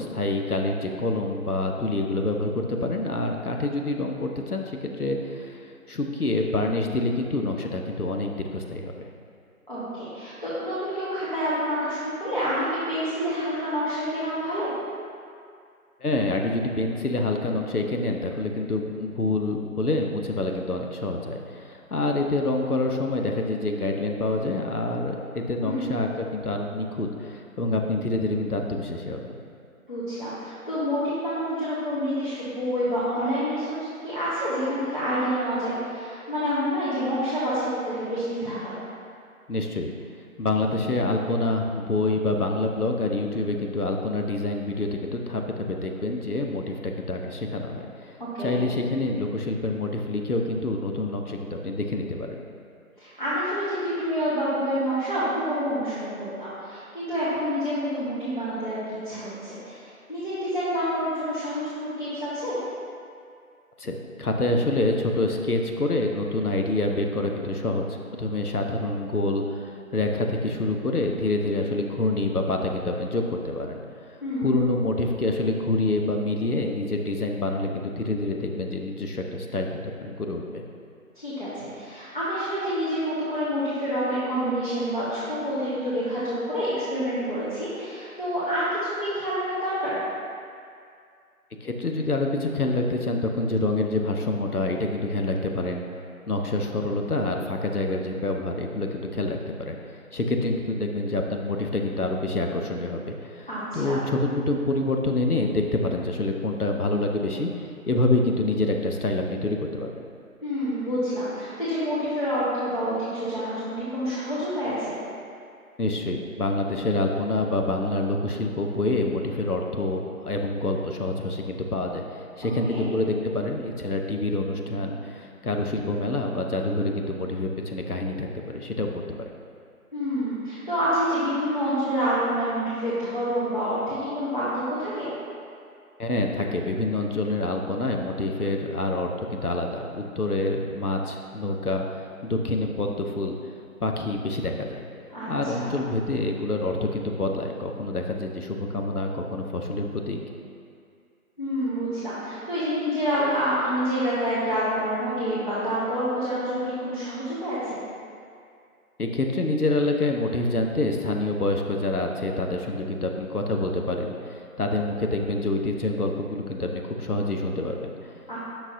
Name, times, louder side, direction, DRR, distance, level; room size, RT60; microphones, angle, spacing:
voice 1, 0.0-9.1 16.0-29.4 39.5-39.9 40.4-52.4 63.8-80.6 91.6-95.8 96.3-103.5 103.7-110.0 115.8-129.0 136.0-143.3 143.8-144.9 145.3-150.2 159.0-168.1, left 2 dB, 85° left, 3 dB, 0.9 m, -27 dB
voice 2, 9.7-14.7 25.6-25.9 29.9-38.7 48.2-48.6 53.0-62.6 74.2-74.6 81.1-90.0 103.5-104.0 110.4-114.9 122.4-122.8 129.9-135.1 145.1-145.7 151.4-157.8 168.3-168.4, equal, 35° left, -13 dB, 1.4 m, -28 dB
8.8 x 6.1 x 2.7 m, 2.3 s
figure-of-eight pair, 175°, 44 cm